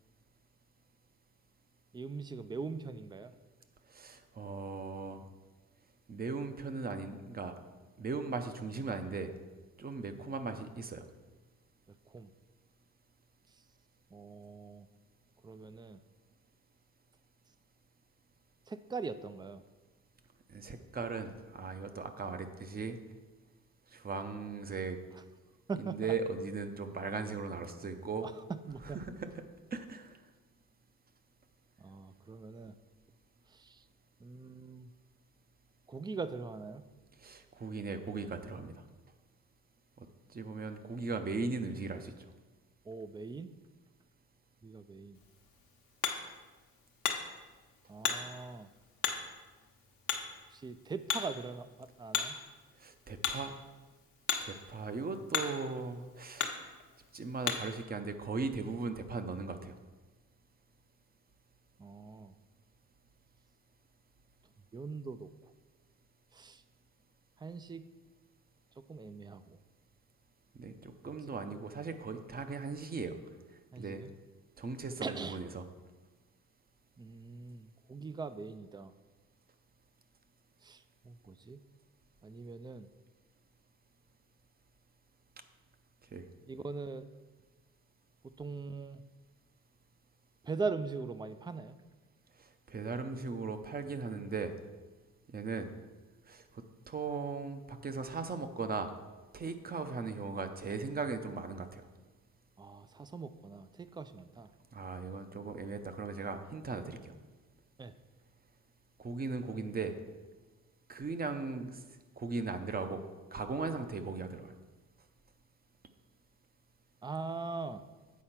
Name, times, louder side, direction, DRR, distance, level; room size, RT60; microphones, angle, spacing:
voice 1, 1.9-3.3 12.1-12.3 14.1-14.9 15.4-16.0 18.7-19.6 25.7-26.1 28.2-29.0 31.8-32.7 33.5-33.8 34.2-34.9 35.9-36.9 42.9-43.5 44.6-45.2 47.9-48.7 50.5-52.4 61.8-62.3 64.7-65.3 66.3-66.6 67.4-67.9 68.8-69.6 71.0-71.4 73.7-74.1 75.0-75.4 77.0-78.9 80.6-81.6 82.2-82.9 86.5-87.0 88.2-89.0 90.4-91.8 102.6-104.5 107.8-107.9 117.0-117.8, right 4 dB, 15° right, 13 dB, 0.4 m, -41 dB
voice 2, 3.9-5.2 6.1-7.5 8.0-9.3 9.8-11.1 20.5-23.0 23.9-25.0 25.8-28.3 28.9-29.3 29.7-30.2 37.2-38.7 40.0-40.1 40.3-42.1 52.8-53.6 54.4-56.6 57.1-59.8 70.5-73.2 73.8-74.0 74.6-75.7 86.1-86.2 92.7-94.5 95.3-95.7 96.3-98.9 99.3-101.8 104.7-107.1 109.0-109.9 110.9-111.8 112.2-113.0 113.3-114.5, right 4 dB, 30° right, 9 dB, 0.7 m, -38 dB
Hammer, 45.2-57.8, left 7 dB, 80° left, 1.0 m, -39 dB
8.4 x 4.4 x 5.8 m, 1.3 s
cardioid pair, 90°, 30 cm